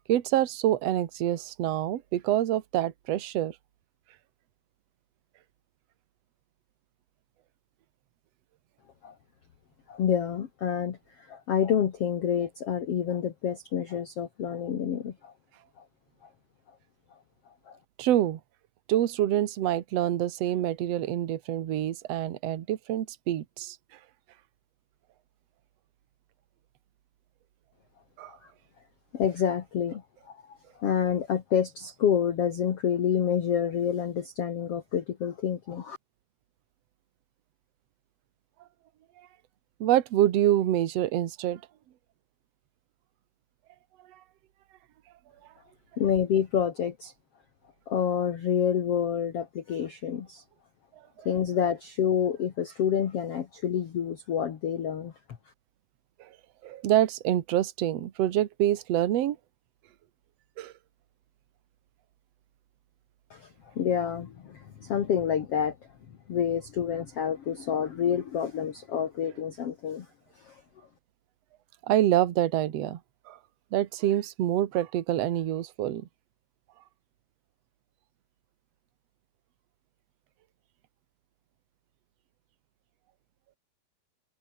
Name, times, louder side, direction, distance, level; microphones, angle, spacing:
voice 1, 0.1-3.5 18.0-18.4 18.9-23.8 28.2-28.3 39.8-41.6 56.2-56.3 56.6-59.4 60.6-60.7 71.9-73.0 73.3-73.4 73.7-76.1, right 12 dB, 60° right, 1.9 m, -26 dB
voice 2, 9.9-15.3 15.8-15.9 17.7-17.8 28.3-28.4 29.1-36.0 46.0-47.1 47.9-50.4 51.3-55.1 63.3-63.5 63.8-65.8 66.3-70.1 70.4-70.6, left 8 dB, 50° left, 2.0 m, -28 dB
omnidirectional pair, 4.4 m